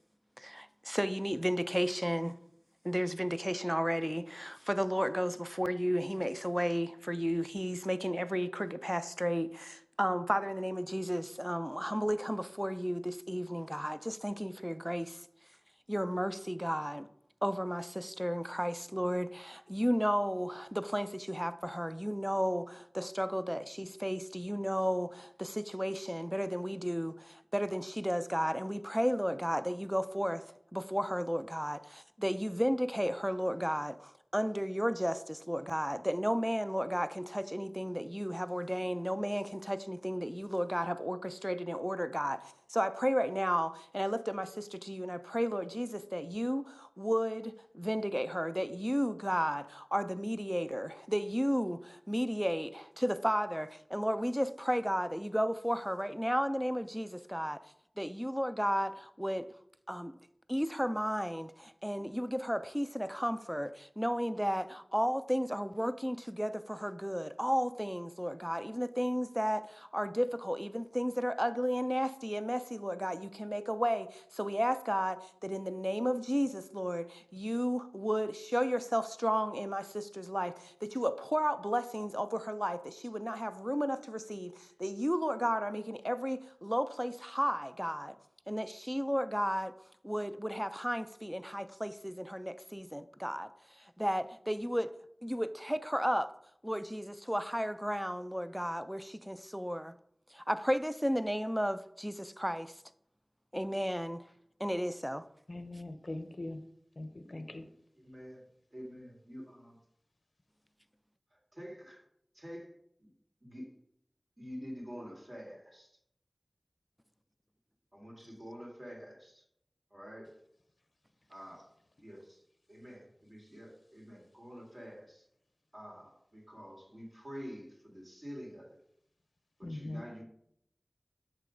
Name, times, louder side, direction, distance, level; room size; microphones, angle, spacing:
voice 1, 0.4-2.3 2.8-15.2 15.9-17.1 17.4-30.5 30.7-57.6 58.0-59.5 59.9-60.2 60.5-88.2 88.5-89.7 90.0-93.5 93.8-94.9 95.2-96.3 96.6-99.9 100.3-102.7 103.5-104.2 104.6-105.3, equal, 5° right, 0.4 m, -33 dB
voice 2, 105.5-106.6 107.0-107.7 129.6-130.0, left 2 dB, 80° left, 0.6 m, -41 dB
voice 3, 108.0-108.4 108.7-109.8 111.5-112.0 112.3-112.7 113.0-113.1 113.4-113.7 114.4-116.0 117.9-119.4 119.9-120.3 121.3-121.7 122.0-122.4 122.7-125.3 125.7-128.8 129.6-130.2, equal, 50° right, 2.1 m, -47 dB
6.7 x 3.0 x 5.0 m
wide cardioid pair, 45°, 0 cm